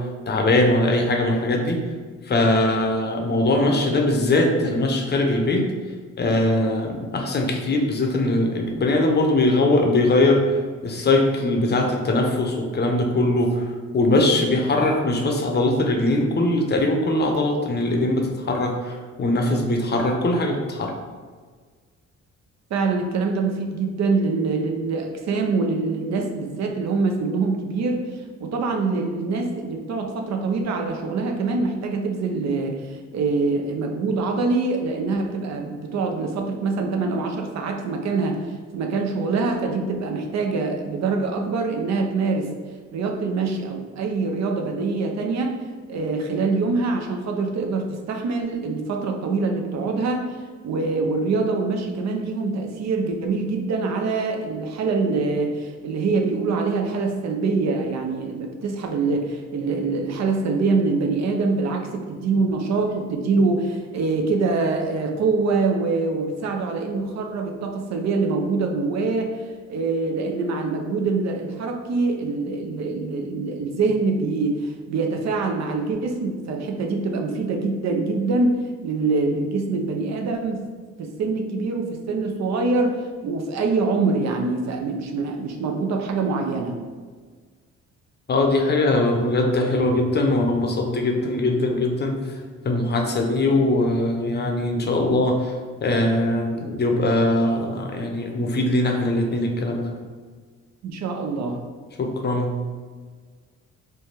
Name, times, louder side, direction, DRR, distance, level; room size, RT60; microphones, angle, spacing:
voice 1, 0.0-1.8 2.3-5.7 6.2-10.6 10.8-20.9 88.3-92.1 92.6-95.5 95.8-99.9 102.0-102.6, left 2 dB, 35° left, 2 dB, 0.7 m, -21 dB
voice 2, 22.7-38.4 38.7-42.5 42.9-45.6 45.9-50.3 50.6-69.3 69.7-80.6 81.0-86.8 100.8-101.6, right 3 dB, 60° right, 3 dB, 0.6 m, -24 dB
3.3 x 2.2 x 4.3 m, 1.5 s
cardioid pair, 90°, 30 cm